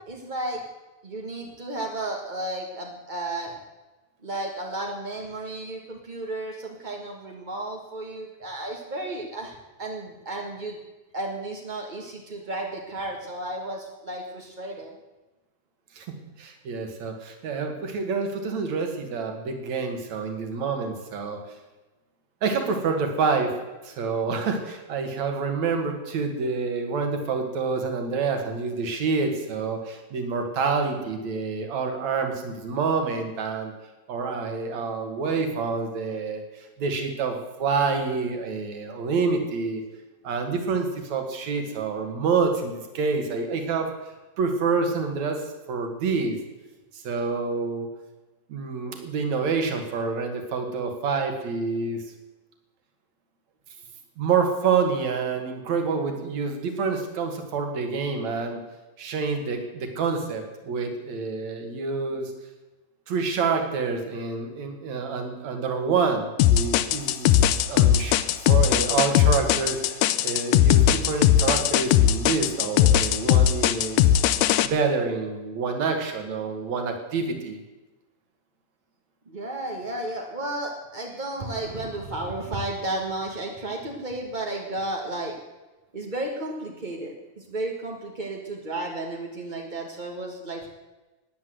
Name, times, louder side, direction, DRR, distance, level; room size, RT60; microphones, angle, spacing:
voice 1, 0.1-0.6 1.0-3.6 4.2-10.8 11.1-14.9 79.3-85.3 85.9-90.7, right 2 dB, 35° right, 1 dB, 0.7 m, -33 dB
voice 2, 16.4-21.4 22.4-23.5 23.8-33.7 34.1-39.8 40.2-43.9 44.4-46.4 46.9-47.9 48.5-52.0 54.2-58.6 59.0-62.3 63.1-68.1 68.5-74.0 74.6-77.6, right 4 dB, 60° right, 5 dB, 3.3 m, -27 dB
sound 1, 66.4-74.7, left 11 dB, 75° left, 1.8 m, -19 dB
16.5 x 10.0 x 8.0 m, 1.1 s
omnidirectional pair, 3.9 m